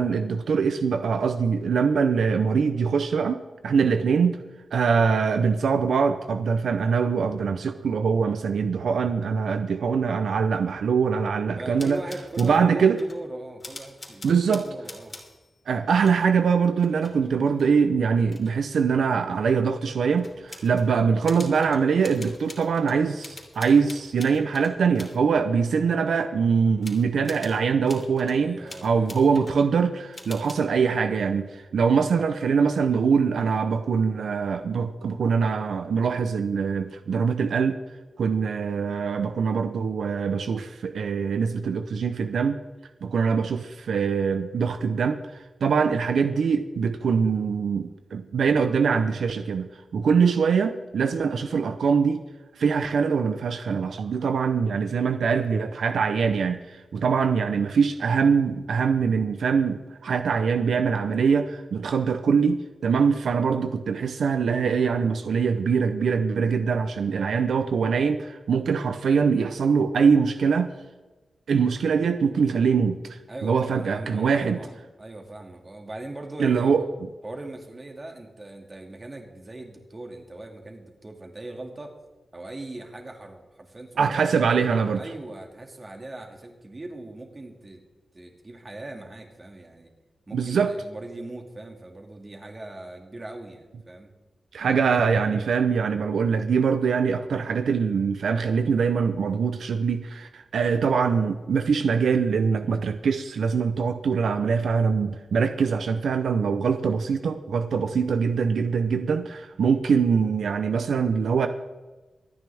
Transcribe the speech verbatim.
الدكتور اسم بقى، قصدي لما المريض يخش بقى احنا الاثنين آه بنساعد بعض. افضل فاهم اناوله، افضل امسك له، هو مثلا يدي حقن، انا ادي حقنه، انا اعلق محلول، انا اعلق يعني كل كانولا. واحد كل واحد وبعد كده بيدي دوره، اه كل واحد بيدي دوره. بالظبط. اه آه، احلى حاجه بقى برضو اللي انا كنت برضو ايه يعني بحس ان انا عليا ضغط شويه لما بقى بنخلص بقى العمليه. الدكتور طبعا عايز عايز ينيم حالات تانية، هو بيسيبني انا بقى م- متابع العيان دوت وهو نايم او هو متخدر. لو حصل اي حاجه يعني، لو مثلا خلينا مثلا نقول انا بكون آه، بك- بكون انا ملاحظ ال- ضربات القلب، كن آه، بكون انا برضو آه، بشوف آه، نسبه الاكسجين في الدم، بكون انا بشوف آه، ضغط الدم. طبعا الحاجات دي بتكون باينه قدامي على الشاشه كده، وكل شويه لازم اشوف الارقام دي فيها خلل ولا ما فيهاش خلل، عشان دي طبعا يعني زي ما انت عارف دي حياه عيان يعني. وطبعا يعني ما فيش اهم اهم من فهم حياه عيان بيعمل عمليه متخدر كلي تمام. فانا برضو كنت بحسها اللي هي ايه يعني مسؤوليه كبيره كبيره كبيره جدا، عشان العيان دوت هو نايم ممكن حرفيا يحصل له اي مشكله، المشكله ديت ممكن يخليه يموت. اللي ايوه هو طبعا، فجاه لا كان ما واحد اه ايوه فاهمك. اه وبعدين برضو اللي يعني هو حوار المسؤوليه ده، انت انت مكانك زي الدكتور، انت واقف مكان الدكتور، فانت اي غلطه او اي حاجه حر- حرفيا صغيره، هتحاسب عليها انا برضو. ايوه هتحاسب عليها حساب كبير، وممكن ت- ت- تجيب حياه معاك، فاهم يعني؟ ممكن بالظبط. المريض يموت، فاهم؟ فبرضو دي حاجه كبيره قوي يعني، فاهم؟ حاجة يعني فاهم يعني ما بقول لك دي برضو يعني أكتر حاجات اللي فاهم خلتني دايما مضغوط في شغلي. آه طبعا مفيش مجال إنك ما تركزش، لازم تقعد طول العملية فعلا مركز، عشان فعلا لو غلطة بسيطة غلطة بسيطة جدا جدا جدا ممكن يعني مثلا اللي هو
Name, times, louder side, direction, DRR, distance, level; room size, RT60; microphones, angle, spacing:
voice 1, 0.0-4.4 4.7-12.0 12.4-13.0 14.2-14.7 15.7-37.8 38.2-42.6 43.0-52.2 52.6-70.7 71.5-74.6 76.4-76.9 84.0-85.0 90.3-90.7 94.5-111.5, right 6 dB, 90° right, 9 dB, 0.7 m, -23 dB
voice 2, 3.8-4.2 11.6-15.2 28.3-29.4 73.3-76.7 77.2-81.9 82.3-84.3 84.9-87.8 88.1-89.9 90.3-94.1 109.5-109.8, right 2 dB, 30° right, 3 dB, 2.3 m, -40 dB
sound 1, 11.8-12.7 13.0-13.2 13.6-15.6 16.0-16.2 16.8-18.6 20.2-20.9 21.2-25.2 26.8-28.4 28.7-29.6 30.1-30.6, left 2 dB, 30° left, 2.8 m, -45 dB
25.0 x 9.5 x 3.5 m, 1.2 s
wide cardioid pair, 110°, 0 cm